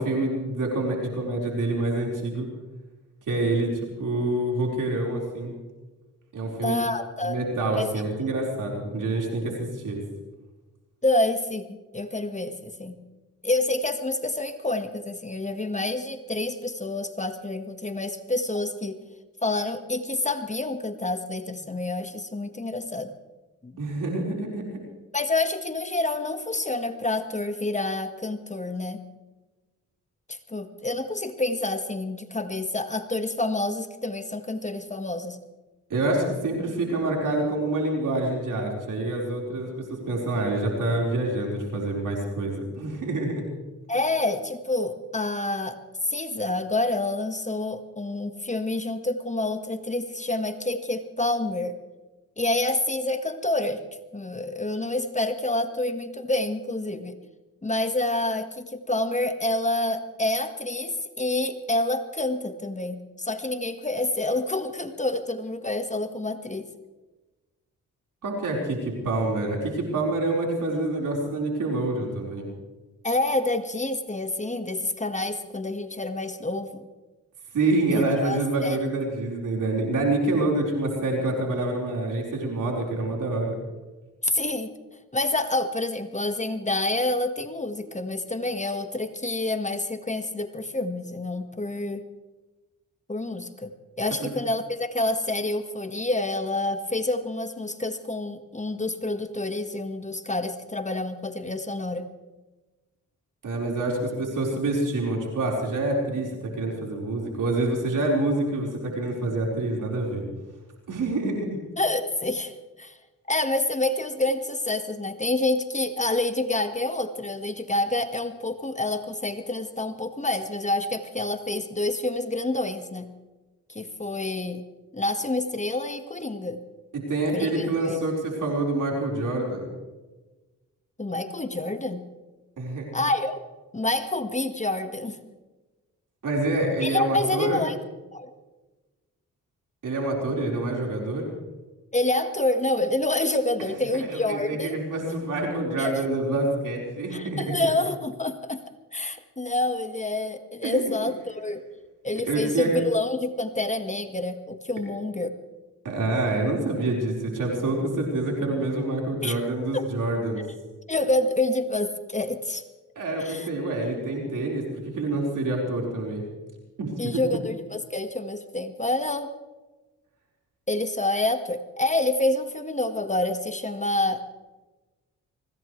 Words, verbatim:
filme da comédia, de comédia dele mais antigo, que é ele, tipo, roqueirão, assim. É um filme de Ah, tá. metal, assim, é Esse, muito engraçado. Um dia a gente tem que assistir esse. ah, esse, eu quero ver esse, assim. Eu sei que as músicas são icônicas, assim. Eu já vi mais de três pessoas, quatro, já encontrei mais pessoas que falaram e que sabiam cantar as letras também. Eu acho isso muito engraçado. Mas eu acho que no geral não funciona pra ator virar cantor, né? Tipo, eu não consigo pensar assim de cabeça atores famosos que também são cantores famosos. Eu acho que sempre fica marcado como uma linguagem de arte. Aí as outras as pessoas pensam, ah, ele já tá viajando de fazer mais coisa. É, tipo, a Cisa agora ela lançou um filme junto com uma outra atriz que se chama Keke Palmer. E aí a Cisa é cantora. Tipo, eu não espero que ela atue muito bem, inclusive. Mas a Keke Palmer, ela é atriz e ela canta também. Só que ninguém conhece ela como cantora, todo mundo conhece ela como atriz. Qual que é a Kiki Palmer? A Kiki Palmer é uma que fazia os negócios da Nickelodeon também. É, da Disney, assim, desses canais quando a gente era mais novo. Sim, Que ela tinha fazia uma os bagulho série. da Disney, da, Ni- da Nickelodeon. Tinha uma série que ela trabalhava numa agência de moda, que era uma da hora. Sim, mas, a, ó, por exemplo, a Zendaya, ela tem música, mas também é outra que é mais reconhecida por filmes e não por, por música. Eu acho que quando ela fez aquela série Euforia, ela fez algumas músicas com um dos produtores e um dos caras que trabalhavam com a trilha sonora. É, mas eu acho que as pessoas subestimam, tipo, ah, você já é atriz, você tá querendo fazer música, ou às vezes você já é música e você tá querendo fazer atriz, nada a ver. Sim. É, mas também tem os grandes sucessos, né? Tem gente que a Lady Gaga é outra. A Lady Gaga é um pouco, ela consegue transitar um pouco mais, mas eu acho que é porque ela fez dois filmes grandões, né? Que foi Nasce uma Estrela e Coringa. E tem aquele que Coringa lançou que você falou do Michael Jordan. do Michael Jordan. Ah, eu, Michael B. Jordan. Mas é, ele Ele é é, um mas ele não é. ator? Ele é um ator, ele não é jogador? Ele é ator, não, ele não é jogador, tem o Eu pensei que Jordan. ele fosse o Michael Jordan do basquete. Não, não, ele é, ele é só ator. Ele Eu fez o tinha... vilão de Pantera Negra, o Killmonger. Ah, eu não sabia disso. Eu tinha absoluta certeza que era o mesmo Michael Jordan dos Jordans. Jogador de basquete É, eu pensei, ué, ele tem tênis, por que que ele não seria ator também? e jogador de basquete ao mesmo tempo. Ah, não. Ele só é ator. É, ele fez um filme novo agora, se chama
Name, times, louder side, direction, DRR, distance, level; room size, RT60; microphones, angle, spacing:
voice 1, 0.0-2.5 3.3-3.7 4.0-5.5 6.3-6.7 7.2-10.0 23.8-24.8 35.9-43.5 68.2-72.5 77.5-83.5 94.2-94.3 103.4-110.2 110.9-111.6 126.9-129.7 132.6-132.9 136.2-137.6 139.8-141.3 143.9-147.6 150.6-150.8 152.3-152.7 155.8-160.4 163.0-164.6 164.9-166.3 166.8-167.2, right 2 dB, 70° right, -1 dB, 4.6 m, -27 dB
voice 2, 6.6-7.4 7.7-8.0 11.0-13.0 13.4-19.0 19.4-23.1 23.6-23.7 25.1-29.0 30.3-35.4 43.9-45.8 46.1-51.8 52.4-53.8 54.1-57.2 57.6-66.7 73.0-76.8 77.9-78.8 84.2-84.7 85.1-92.0 93.1-93.7 94.0-102.1 111.8-112.9 113.3-123.1 123.7-124.6 124.9-126.6 127.3-128.0 131.0-132.0 132.9-133.4 133.7-135.2 136.8-137.7 138.1-138.3 141.9-144.8 145.8-145.9 147.1-148.6 148.9-151.6 152.0-155.3 159.2-159.4 159.7-159.9 160.9-162.6 163.2-163.5 167.0-169.3 170.7-174.2, left 2 dB, 20° left, 8 dB, 1.6 m, -28 dB
24.5 x 18.0 x 3.3 m, 1.2 s
cardioid pair, 60°, 32 cm